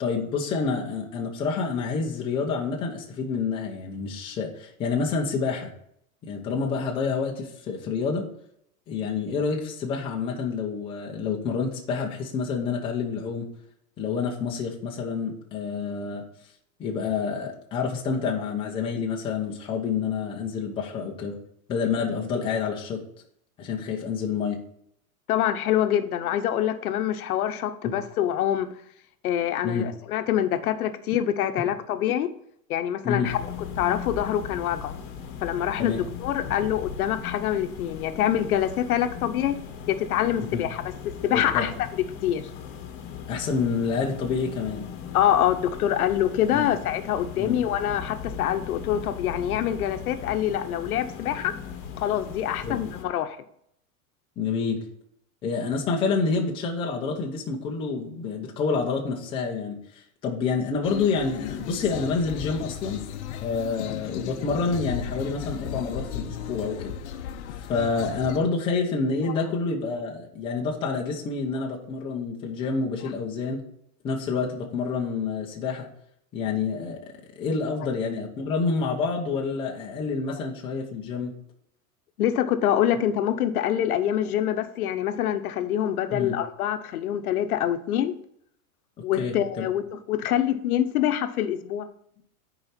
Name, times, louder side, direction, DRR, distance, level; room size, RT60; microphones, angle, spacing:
voice 1, 0.0-5.7 6.2-8.2 8.9-13.4 14.0-16.2 16.8-21.4 21.7-23.0 23.6-24.6 29.6-29.9 33.0-33.3 35.8-36.0 40.5-40.6 41.3-41.7 43.3-44.9 46.5-46.7 47.4-47.6 52.6-52.8 54.4-54.8 55.4-63.1 63.4-66.9 67.7-73.6 74.0-75.9 76.3-77.0 77.4-81.3 86.1-86.3 89.2-89.7, left 5 dB, 10° left, -1 dB, 0.8 m, -28 dB
voice 2, 25.3-28.7 29.2-32.3 32.7-33.4 33.8-34.9 35.4-39.5 39.9-40.8 41.2-41.7 42.2-42.5 45.1-51.5 52.0-53.4 80.3-80.4 82.2-88.2 89.0-91.9, left 11 dB, 85° left, 9 dB, 1.0 m, -25 dB
sound 1, 33.2-53.0, left 7 dB, 35° left, 1.2 m, -38 dB
Lively Beach in Grand Gaube Mauritius, 60.8-68.4, left 9 dB, 55° left, 0.8 m, -35 dB
9.8 x 4.8 x 4.3 m, 0.72 s
supercardioid pair, 175°, 42 cm